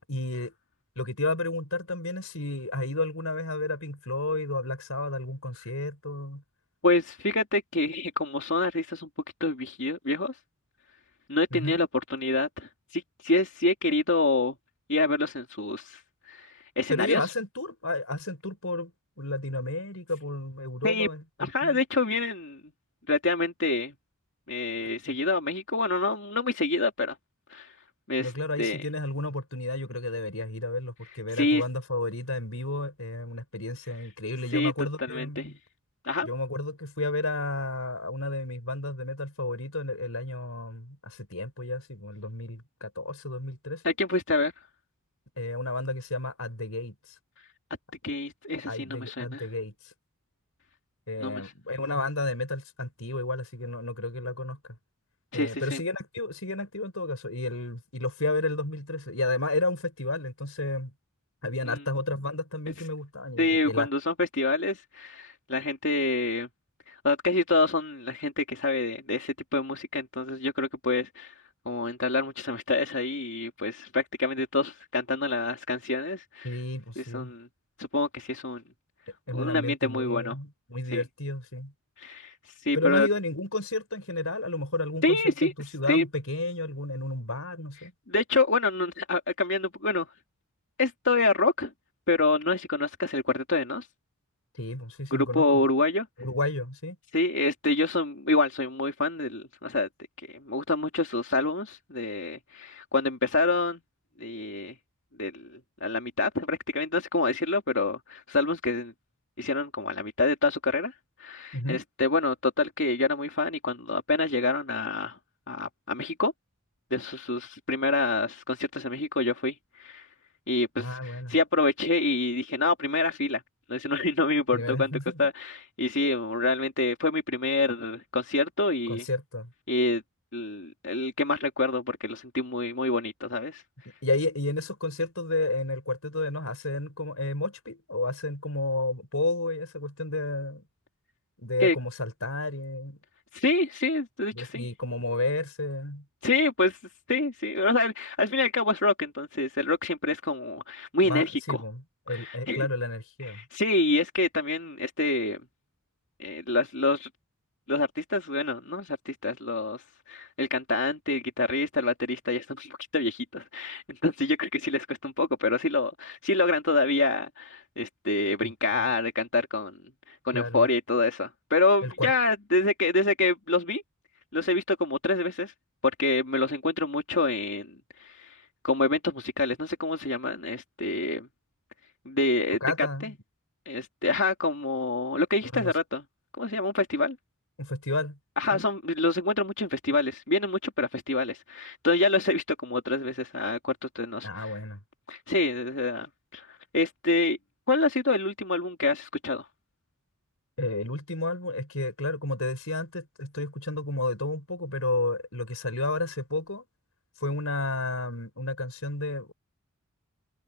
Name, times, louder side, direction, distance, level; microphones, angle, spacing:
voice 1, 0.1-0.5 1.0-6.4 11.5-11.8 16.9-18.9 19.2-21.8 28.2-35.6 36.2-44.0 45.4-46.9 48.7-49.7 51.1-54.6 55.3-60.9 61.4-63.9 76.4-77.3 79.3-81.7 82.7-87.9 94.6-95.4 96.2-97.0 111.5-111.8 120.8-121.4 124.5-125.2 128.9-129.5 133.8-140.6 141.4-143.0 144.3-146.0 151.0-153.4 168.4-168.5 170.3-170.6 171.8-172.1 182.6-183.1 185.5-185.7 187.6-188.2 188.5-188.6 194.2-194.8 200.6-206.7 207.2-209.3, left 2 dB, 75° left, 6.2 m, -31 dB
voice 2, 6.8-9.1 9.4-10.4 11.3-14.5 14.9-17.2 20.8-21.1 21.4-22.6 23.1-23.9 24.5-27.2 27.5-27.7 28.1-28.3 28.6-28.8 31.3-31.6 34.5-34.7 35.1-35.5 36.0-36.3 43.8-44.5 48.0-49.5 51.2-51.5 55.3-55.8 63.4-66.5 66.9-71.3 71.7-76.6 77.1-77.5 77.8-78.6 79.3-80.4 80.9-81.0 82.0-83.1 85.0-85.5 85.9-86.0 88.1-90.1 90.8-91.7 92.1-93.9 95.1-96.1 97.1-99.9 100.2-103.8 104.2-104.8 105.2-108.9 109.4-110.9 111.2-115.2 115.5-116.3 116.9-120.1 120.5-123.4 123.7-124.9 125.2-129.0 129.7-130.0 130.3-133.6 141.6-141.7 143.3-144.7 146.2-146.8 147.1-151.6 152.1-152.7 153.2-155.4 156.2-157.1 157.7-169.7 170.1-173.8 174.3-175.5 176.0-177.7 178.0-181.3 182.0-182.9 183.7-186.0 186.4-187.2 188.4-194.6 195.1-197.4 197.7-199.5, left 3 dB, 60° left, 2.7 m, -27 dB
head